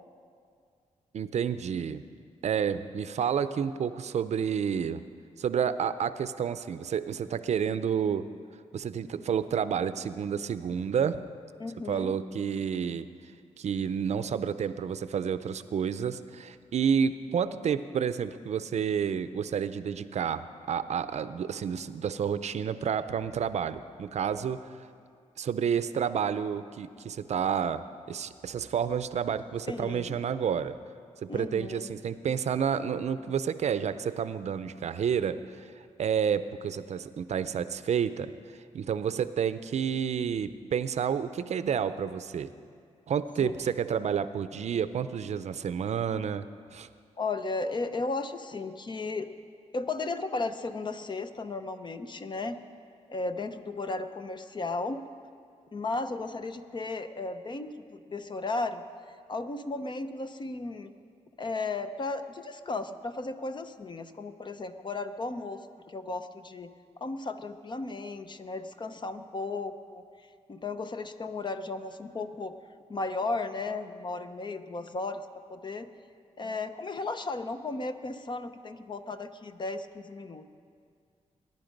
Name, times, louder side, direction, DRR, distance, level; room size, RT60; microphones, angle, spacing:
voice 1, 1.1-2.0 2.4-5.0 5.4-8.3 8.7-11.2 11.9-13.1 13.6-24.7 25.4-30.8 31.2-35.7 36.0-42.5 43.1-46.9, right 7 dB, 65° right, 13 dB, 0.5 m, -30 dB
voice 2, 11.6-12.2 29.7-30.2 31.3-31.9 43.4-43.6 47.2-49.3 49.7-52.6 53.1-55.0 55.7-58.8 59.3-60.9 61.4-65.6 65.9-66.7 67.0-70.0 70.5-72.5 72.9-75.2 75.5-75.9 76.4-80.5, left 3 dB, 40° left, 9 dB, 0.8 m, -35 dB
21.0 x 10.5 x 5.2 m, 2.2 s
cardioid pair, 100°, 13 cm